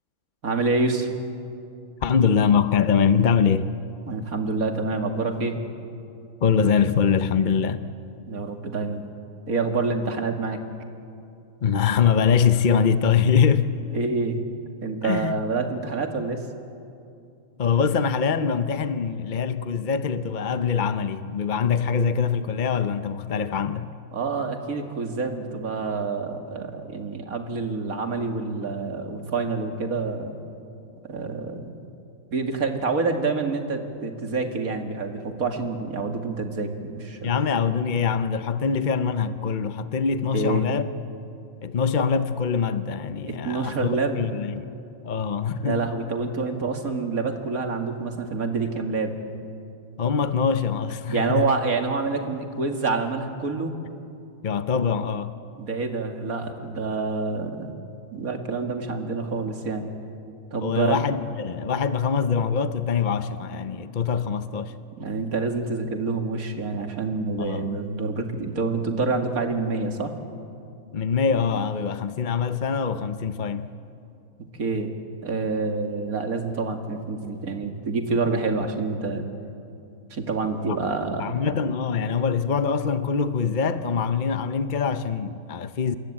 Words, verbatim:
عامل ايه يا يوسف؟ الحمد لله، موقع تمام. انت عامل ايه؟ أنا الحمد لله تمام، اخبارك ايه؟ كله زي الفل الحمد لله. يا رب دايما. ايه اخبار الامتحانات معاك؟ ما ما بلاش السيرة دي طيب. ايه ايه انت بدأت امتحانات ولا لسه؟ هو بص، انا حاليا بمتحن اللي هي الكويزات اللي بتبقى قبل العملي. بيبقى عندك حاجة زي كده في الكلية ولا انت مختلف عندك؟ اه اكيد الكويزات بتبقى آه، يعني قبل العملي وال- والفاينل وكده. آه، بي- بتخ- بتعودك دايما ان انت ت- تذاكر، يعني بيح- بيحطوه عشان يعودوك انت تذاكر مش. يا عم يعودوني ايه يا عم؟ دول حاطين لي فيها المنهج كله، حاطين لي اتناشر ايه؟ لاب. اتناشر لاب في كل مادة، يعني اتناشر اخلص لاب؟ فيه ولا ايه؟ اه. يا لهوي، طب انتوا انتوا اصلا اللابات كلها اللي عندكم مثلا في المادة دي كام لاب؟ هم اتناشر اصلا. يعني هو يعني هو عامل لك كويز على المنهج كله؟ يعتبر اه. ده ايه ده؟ لا ده، لا الكلام ده مش عندنا خالص يعني. طب وواحد واحد بخمس درجات والتاني بعشرة، يعني توتال خمستاشر. يعني انت لازم تذاكر لهم وش يعني عشان اه، الدرجات كتير. انتوا انتوا الدرجة عندكم عادي من مية صح؟ من مية اه بيبقى خمسين أعمال سنة و50 فاينل. اوكي. آه لا لازم طبعا ت- يعني تجيب فيه درجة حلوة عشان انت، عشان طبعا تبقى. عامة اه يعني هو الأسبوع ده أصلا كله كويزات، هم عاملين عاملين كده عشان في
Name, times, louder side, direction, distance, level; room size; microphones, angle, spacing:
voice 1, 0.4-1.1 4.1-5.6 8.3-9.1 9.5-10.6 13.9-14.4 14.8-16.4 24.1-30.3 31.0-31.7 32.3-37.4 40.3-40.7 43.3-44.2 45.6-49.1 51.1-53.7 55.6-57.7 58.1-59.9 60.5-60.9 65.0-70.1 74.6-74.9 75.2-79.3 80.1-81.5, right 3 dB, 75° right, 2.5 m, -27 dB
voice 2, 2.0-3.7 6.4-7.8 11.6-13.7 15.0-15.4 17.6-23.9 37.2-40.9 41.6-44.7 45.0-45.8 50.0-51.5 54.4-55.3 60.6-64.7 67.4-67.7 70.9-73.7 81.2-86.0, left 6 dB, 40° left, 0.8 m, -23 dB
27.5 x 21.5 x 8.8 m
omnidirectional pair, 1.5 m